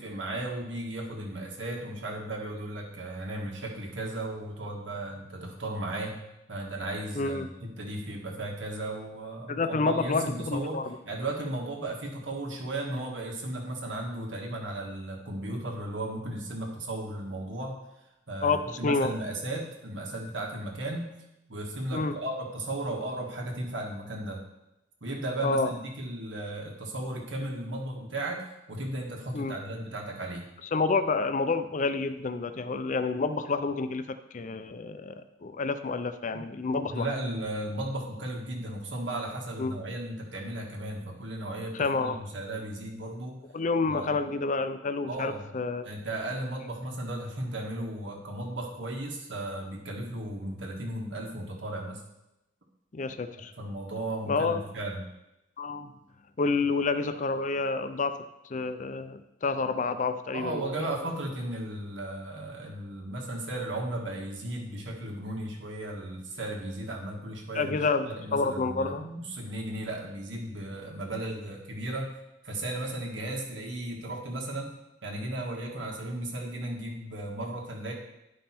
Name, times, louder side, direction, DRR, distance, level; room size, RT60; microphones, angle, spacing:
voice 1, 0.0-6.2 6.5-17.8 18.3-21.2 21.5-24.4 25.0-30.5 36.3-36.4 36.8-43.4 43.9-44.1 45.1-45.5 45.8-52.0 53.6-55.1 60.3-67.8 68.0-72.1 72.4-74.7 75.0-77.9, right 1 dB, 85° right, 0 dB, 1.7 m, -35 dB
voice 2, 7.1-7.5 9.5-11.0 18.4-19.1 21.9-22.2 25.4-25.7 29.3-29.6 30.7-37.1 39.6-39.7 41.7-42.2 43.5-45.9 52.9-53.5 54.3-54.6 55.6-55.9 56.4-58.2 58.5-60.9 67.5-69.1, left 4 dB, 40° left, 10 dB, 0.5 m, -29 dB
10.0 x 5.4 x 4.4 m, 0.91 s
head